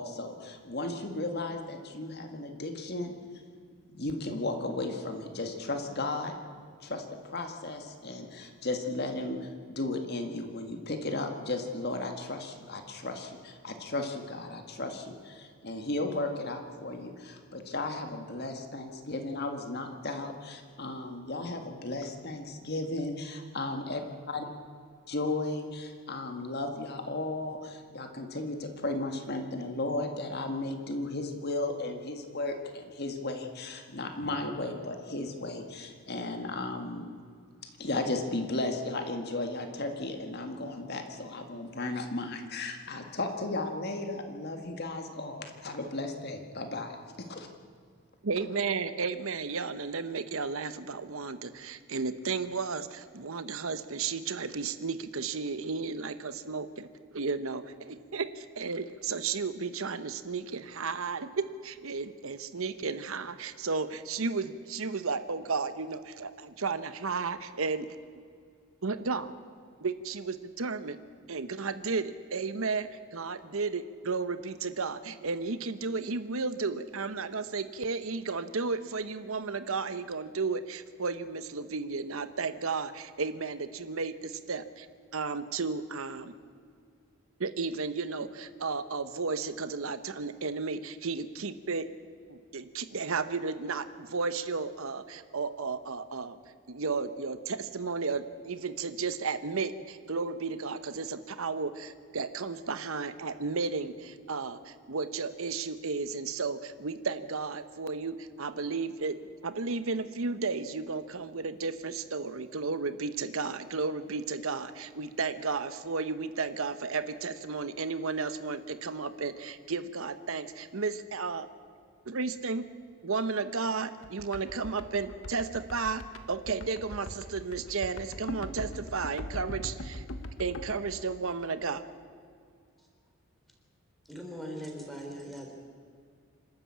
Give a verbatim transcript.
So once you realize that you have an addiction, you can walk away from it. Just trust God, trust the process, and just let him do it in you. When you pick it up, just, Lord, I trust you, I trust you, I trust you, God, I trust you. And he'll work it out for you. But y'all have a blessed Thanksgiving. I was knocked out. Um, y'all have a blessed Thanksgiving. Um, everybody enjoy. Um, love y'all all. Y'all continue to pray my strength in the Lord, that I may do his will and his work and his way. Not my way, but his way. And um, y'all just be blessed. Y'all enjoy y'all turkey. And I'm going back, so I won't burn up mine. I'll talk to y'all later. I love you guys all. Have a blessed day. Bye-bye. Amen, amen. Y'all, now let me make y'all laugh about Wanda. And the thing was, Wanda's husband, she tried to be sneaky because she he didn't like her smoking, you know. And so she would be trying to sneak and hide and, and sneak and hide. So she was she was like, oh God, you know, I'm trying to hide. And but God, she was determined. And God did it. Amen. God did it. Glory be to God. And he can do it. He will do it. I'm not going to say, kid, he going to do it for you, woman of God. He going to do it for you, Miss Lavinia. And I thank God, amen, that you made the step um, to um, even, you know, uh, uh, voice it. Because a lot of times the enemy, he keep it, they have you to not voice your uh, or, or uh, uh, your your testimony, or even to just admit, glory be to God, because it's a power that comes behind admitting uh, what your issue is. And so we thank God for you. I believe it. I believe in a few days you're going to come with a different story. Glory be to God. Glory be to God. We thank God for you. We thank God for every testimony. Anyone else want to come up and give God thanks? Miss uh, Priesting, woman of God, you want to come up and testify? Okay, there go my sister, Miss Janice. Come on, testify. Encourage, encourage the woman of God. Good morning, everybody. How y'all doing?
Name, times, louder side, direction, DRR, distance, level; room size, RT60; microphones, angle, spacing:
voice 1, 0.0-3.1 3.9-24.0 24.3-24.5 25.1-37.1 37.6-47.5, left 2 dB, 45° left, 5 dB, 1.7 m, -35 dB
voice 2, 48.2-67.9 68.8-69.3 69.8-71.0 71.3-84.1 84.5-84.9 85.1-86.3 87.4-91.9 92.3-96.4 96.7-109.2 109.4-121.5 122.1-122.7 123.0-130.0 130.4-131.8, right 4 dB, 70° right, 12 dB, 0.9 m, -33 dB
sound 1, 124.0-130.7, left 1 dB, 75° left, 1.4 m, -40 dB
voice 3, 134.1-135.5, equal, ahead, 0 dB, 4.0 m, -40 dB
27.5 x 12.5 x 8.6 m, 2.2 s
head